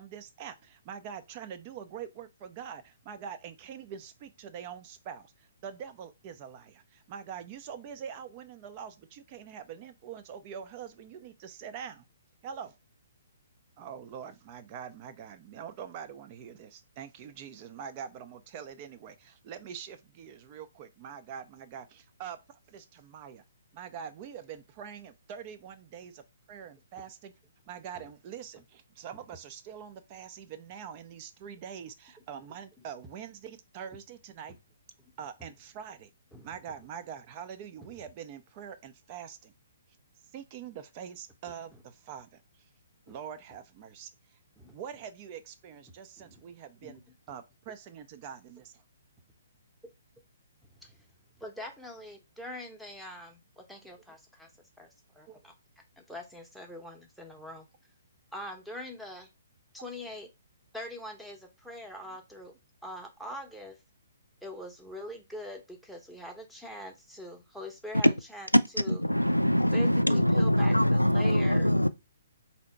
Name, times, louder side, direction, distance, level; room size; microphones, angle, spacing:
voice 1, 0.0-12.0 12.4-12.7 13.8-23.4 23.7-27.3 27.7-34.6 35.2-36.1 36.4-39.5 40.3-42.4 43.1-44.4 44.7-47.0 47.3-48.8 53.8-53.9 55.3-55.4, right 8 dB, 30° right, 0.5 m, -44 dB
voice 2, 51.4-54.5 54.8-54.9 55.1-55.5 56.0-57.7 58.3-59.3 59.7-60.3 60.7-62.5 62.8-63.8 64.4-68.5 68.7-69.0 69.7-71.7, left 1 dB, ahead, 0.9 m, -43 dB
voice 3, 68.9-71.9, equal, 90° left, 0.4 m, -23 dB
4.1 x 2.8 x 4.4 m
figure-of-eight pair, 125°, 0 cm